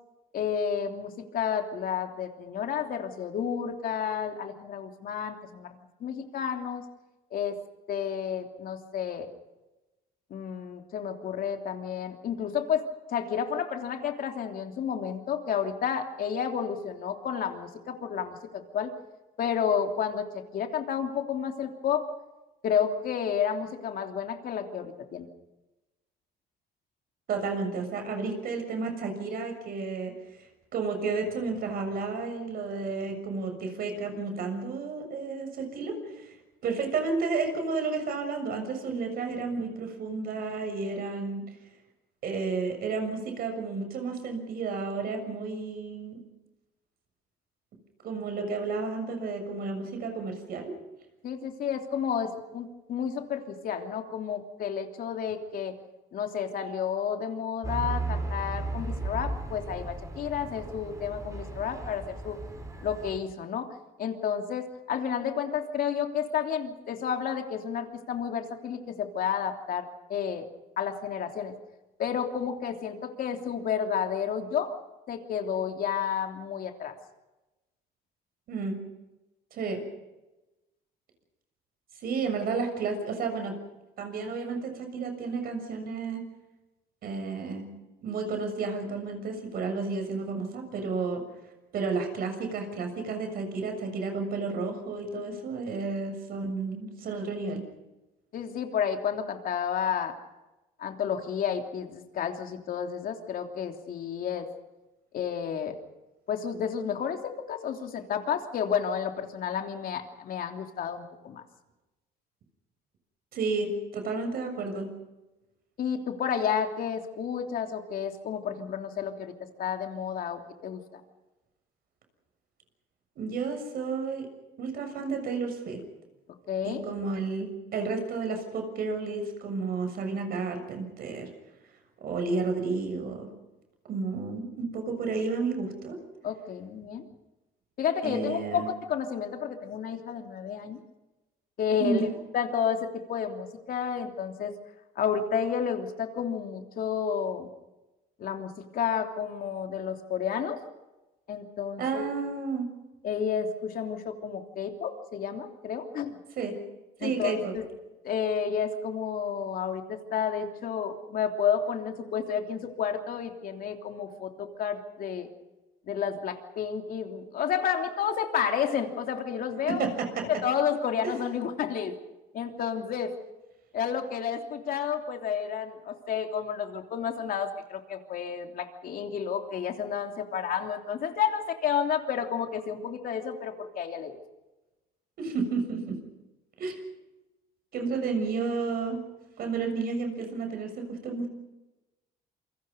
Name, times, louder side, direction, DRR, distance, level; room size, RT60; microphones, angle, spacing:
voice 1, 0.3-5.7 6.0-6.8 7.3-7.5 7.9-9.3 10.3-18.9 19.4-22.1 22.6-25.3 51.2-55.7 56.1-62.4 62.8-70.4 70.8-71.5 72.0-74.8 75.1-76.9 98.3-100.1 100.8-104.5 105.1-105.8 106.3-111.4 115.8-119.3 119.6-121.0 126.5-126.8 136.2-137.0 137.8-140.8 141.6-142.1 142.3-144.5 144.9-147.5 148.2-150.6 151.3-152.1 153.0-156.2 157.0-157.7 158.0-165.3 165.9-169.9 170.3-171.9 172.3-173.1 173.7-184.2, left 7 dB, 60° left, 4 dB, 3.2 m, -31 dB
voice 2, 27.3-30.1 30.7-36.3 36.6-41.4 42.2-46.2 48.0-50.7 78.5-78.8 79.5-79.8 82.0-83.5 84.0-86.2 87.0-87.7 88.0-91.2 91.7-97.6 113.3-114.9 123.1-124.3 124.6-125.8 126.6-131.3 132.0-133.3 133.9-136.0 138.0-138.7 141.8-142.1 151.8-152.7 156.4-156.6 157.0-157.5 169.7-170.3 185.2-186.0 186.6-186.8 187.7-189.0 189.4-191.3, right 4 dB, 65° right, 6 dB, 6.8 m, -31 dB
Truck / Idling, 57.6-63.2, right 3 dB, 20° right, 5.1 m, -35 dB
28.0 x 23.5 x 5.5 m, 1.0 s
cardioid pair, 110°, 17 cm